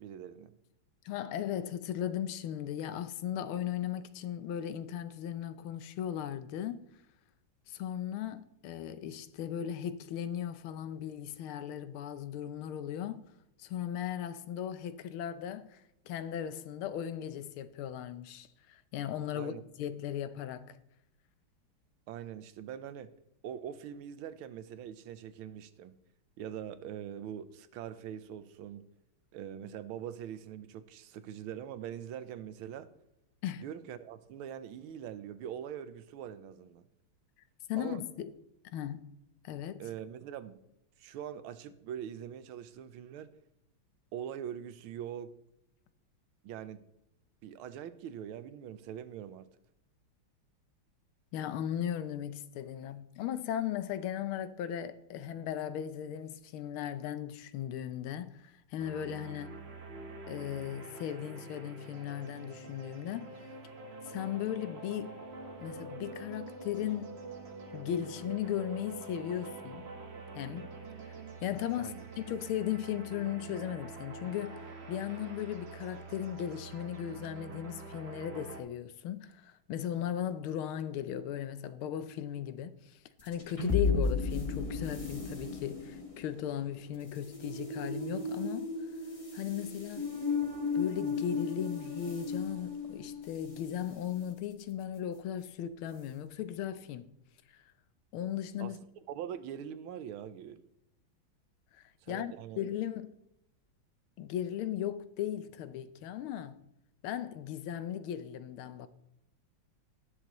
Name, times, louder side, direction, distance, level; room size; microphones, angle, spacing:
voice 1, 0.0-0.5 19.3-19.6 22.1-23.1 23.4-25.9 26.4-28.9 29.3-32.9 33.6-36.9 37.8-38.0 39.8-40.6 41.0-43.3 44.1-45.3 46.4-46.8 47.4-49.5 71.7-72.0 98.6-98.7 99.1-100.6 102.0-102.6, right 9 dB, 80° right, 1.6 m, -43 dB
voice 2, 1.0-6.8 7.7-13.2 13.6-20.8 33.4-33.6 37.7-38.3 38.7-39.1 39.4-39.8 51.3-59.6 60.3-63.3 64.0-65.1 65.6-67.2 67.7-69.9 70.3-70.7 71.4-88.7 89.3-90.1 90.7-97.1 98.1-98.8 101.7-103.1 104.2-106.6 107.0-108.9, left 10 dB, 85° left, 1.6 m, -37 dB
sound 1, 58.8-78.6, right 3 dB, 40° right, 1.1 m, -46 dB
sound 2, 83.2-93.7, left 4 dB, 20° left, 1.1 m, -35 dB
19.0 x 6.5 x 3.0 m
omnidirectional pair, 2.3 m